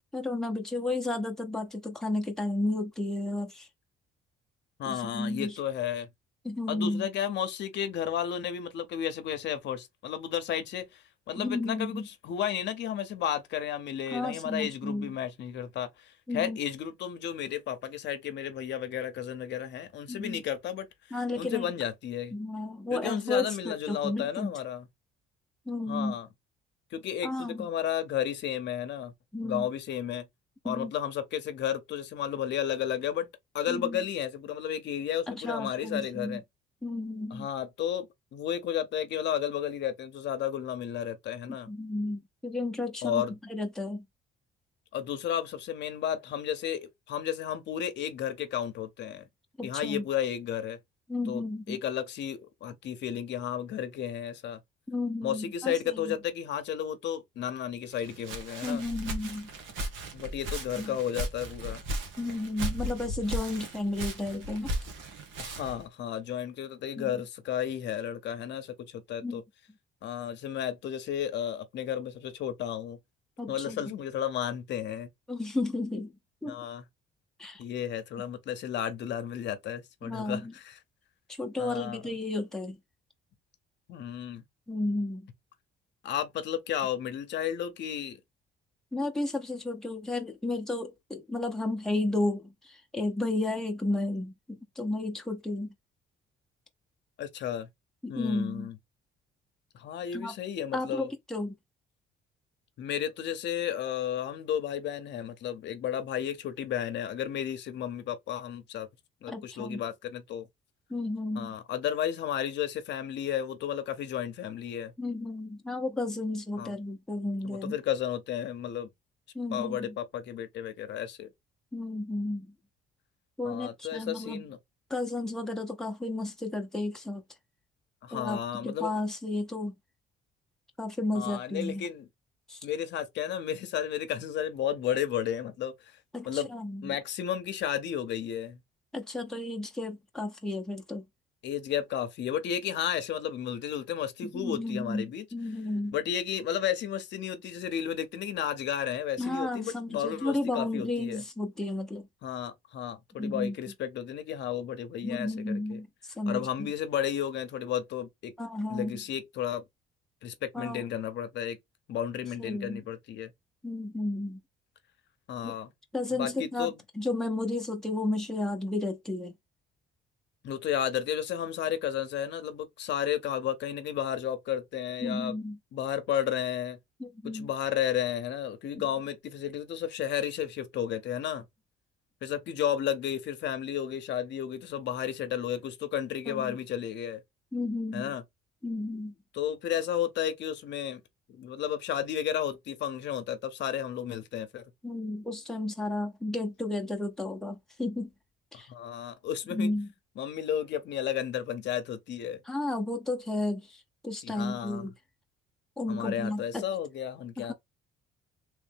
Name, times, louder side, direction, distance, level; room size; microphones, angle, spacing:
voice 1, 0.1-3.7 4.9-5.5 6.4-7.1 11.4-12.1 14.1-15.1 16.3-16.6 20.1-20.4 21.1-21.7 22.3-24.5 25.7-26.1 27.2-27.7 29.3-29.7 30.6-30.9 33.7-34.0 35.3-36.4 36.8-37.5 41.7-44.0 49.6-50.0 51.1-51.8 54.9-56.1 58.6-59.5 60.8-61.0 62.2-64.7 67.0-67.2 69.2-69.4 73.4-73.9 75.3-76.1 76.4-76.6 77.4-77.6 80.0-80.5 81.4-82.7 84.7-85.3 88.9-95.7 98.0-98.7 100.1-100.3 100.7-101.6 109.3-109.8 110.9-111.5 115.0-117.8 119.3-119.9 121.7-122.5 123.4-124.4 124.9-127.2 128.1-129.7 130.8-131.8 132.5-132.6 136.1-136.8 138.9-141.0 144.3-145.1 145.3-146.0 149.2-152.1 153.2-153.5 155.0-155.9 156.2-156.5 158.4-159.0 160.5-160.9 162.4-162.8 163.6-164.4 165.4-165.5 165.9-166.7 167.0-169.3 175.0-175.6 177.0-177.5 186.3-186.6 187.5-188.1 188.6-189.1 194.8-198.1 198.5-198.7 199.5-199.9 202.5-204.9 205.8-206.6 207.4-207.5, left 2 dB, 5° left, 0.7 m, -33 dB
voice 2, 4.8-6.1 6.7-22.3 22.9-24.9 25.9-26.3 26.9-29.1 29.4-30.3 30.6-33.3 33.5-36.4 37.3-38.1 38.3-41.7 43.0-43.3 44.9-49.2 49.6-50.8 51.3-54.6 55.2-58.8 60.1-61.8 65.4-69.4 70.0-73.0 73.5-75.1 76.5-76.8 77.6-80.8 81.6-82.1 83.9-84.4 86.0-88.2 97.2-97.7 98.1-98.8 99.7-101.1 102.8-108.9 109.2-110.5 111.4-114.9 116.6-116.7 117.4-118.9 119.5-121.3 123.4-124.6 128.0-128.9 131.1-132.1 132.6-136.0 136.3-136.5 136.8-138.6 141.4-145.2 145.9-151.2 152.2-155.8 156.3-158.3 158.7-159.6 160.2-161.6 161.9-163.3 165.3-165.7 166.1-166.8 170.4-175.4 175.7-176.8 177.3-181.4 182.2-187.2 187.9-188.2 189.3-191.0 191.3-194.6 198.7-199.7 200.2-202.4 204.2-204.9 205.9-207.5, left 10 dB, 65° left, 0.8 m, -33 dB
Walk footsteps, 57.9-65.9, equal, 80° right, 1.3 m, -36 dB
3.2 x 3.1 x 3.4 m
cardioid pair, 125°, 20 cm